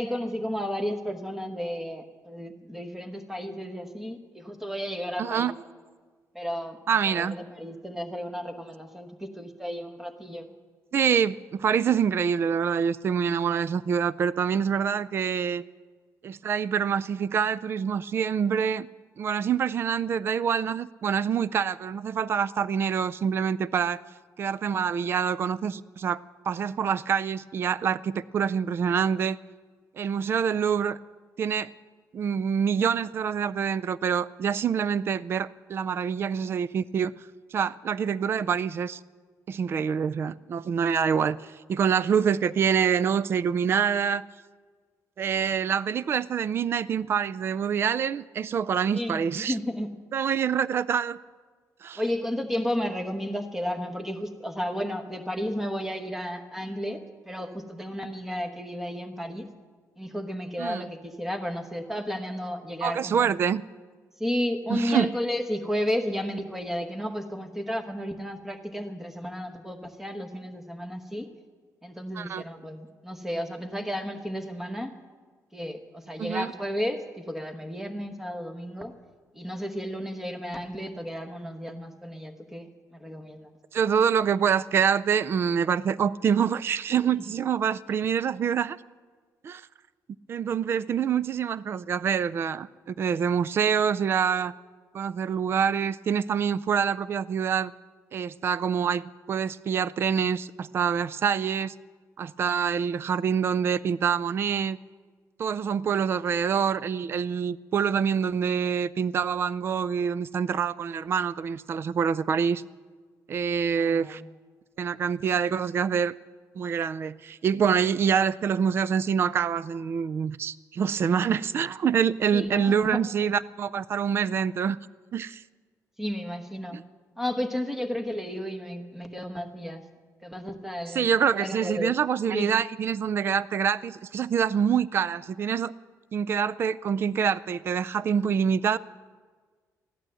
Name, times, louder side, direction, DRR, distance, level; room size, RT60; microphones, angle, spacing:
voice 1, 0.0-5.6 6.3-6.8 7.0-10.5 48.9-49.9 52.0-59.5 60.0-63.3 64.2-71.3 71.8-75.0 75.5-78.9 79.3-83.5 113.8-114.3 122.3-123.0 126.0-126.8 127.2-129.8 130.2-131.1 131.4-131.9 132.3-132.6, equal, 5° right, 6 dB, 1.0 m, -33 dB
voice 2, 5.2-5.5 6.9-7.3 10.9-15.6 16.2-18.9 19.2-24.0 24.4-29.4 30.0-31.0 31.4-31.7 32.1-37.1 37.5-39.0 39.5-44.2 45.2-49.6 50.1-51.2 51.8-52.0 60.6-60.8 62.8-63.6 64.7-65.1 72.1-72.4 76.2-76.5 83.7-88.8 89.4-89.7 90.3-94.5 94.9-97.7 98.1-101.7 102.2-104.8 105.4-112.6 113.3-114.2 114.8-116.1 116.6-124.8 125.1-125.4 126.7-126.8 130.9-135.7 136.1-138.8, right 7 dB, 40° right, 18 dB, 0.3 m, -26 dB
14.5 x 11.5 x 7.6 m, 1.5 s
cardioid pair, 165°, 6 cm